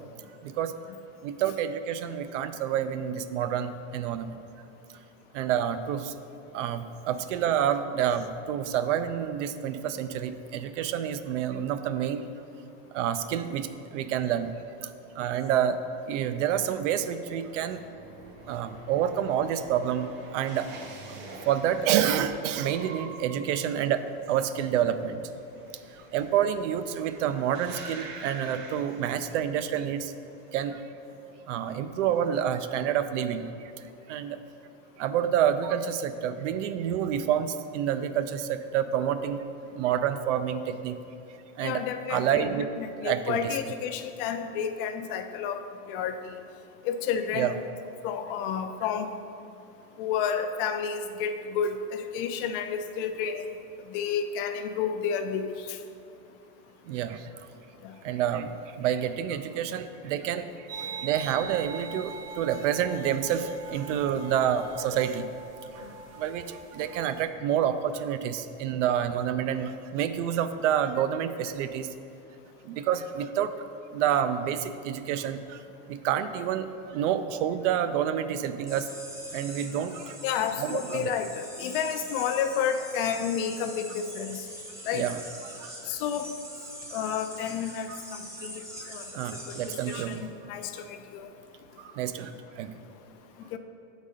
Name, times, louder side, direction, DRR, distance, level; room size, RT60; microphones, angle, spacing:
voice 1, 0.4-0.7 1.2-4.4 5.3-6.1 6.5-12.3 12.9-14.5 14.8-15.8 16.1-17.8 18.4-20.7 21.5-25.2 26.0-30.1 30.5-30.8 31.5-33.7 34.1-34.4 35.0-39.4 39.7-41.0 41.6-41.8 42.1-42.7 43.0-43.5 47.3-47.5 56.8-57.5 58.0-60.7 61.0-65.3 66.1-71.9 72.6-75.6 75.9-78.9 79.3-80.2 80.6-81.1 84.9-85.7 88.8-90.3 91.8-92.7, right 9 dB, 65° right, 11 dB, 0.5 m, -28 dB
sound 1, 16.5-29.6 29.9-30.5, right 3 dB, 85° right, 1.3 m, -47 dB
voice 2, 41.6-45.6 45.9-46.4 46.8-47.6 48.0-49.2 50.0-53.5 53.9-55.8 57.8-57.9 80.2-84.4 84.8-85.1 85.9-86.3 86.9-88.6 88.9-89.0 89.7-91.3 93.5-93.6, left 7 dB, 45° left, 8 dB, 0.4 m, -31 dB
sound 2, 60.7-67.2, right 5 dB, 45° right, 1.1 m, -42 dB
sound 3, 78.7-90.2, equal, 5° right, 0.7 m, -43 dB
7.3 x 4.1 x 5.0 m, 2.5 s
supercardioid pair, 145°, 39 cm